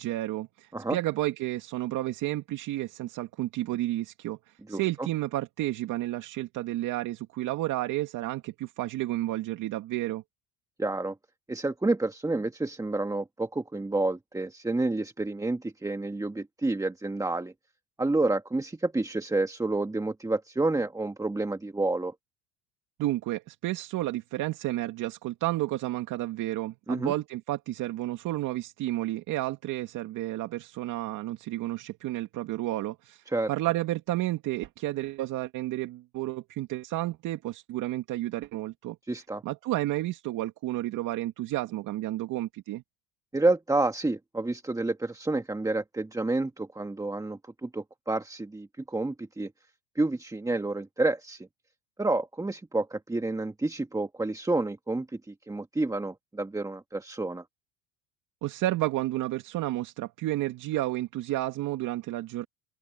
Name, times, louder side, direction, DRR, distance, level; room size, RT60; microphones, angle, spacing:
voice 1, 0.0-10.2 23.0-39.0 39.4-42.8 58.4-62.5, right 16 dB, 60° right, 2.3 m, -31 dB
voice 2, 10.8-11.2 11.5-17.5 18.0-22.1 26.9-27.1 33.3-33.5 39.1-39.4 43.3-49.5 50.0-51.5 52.0-57.4, right 2 dB, 10° right, 1.7 m, -29 dB
open air
supercardioid pair, 100°, 36 cm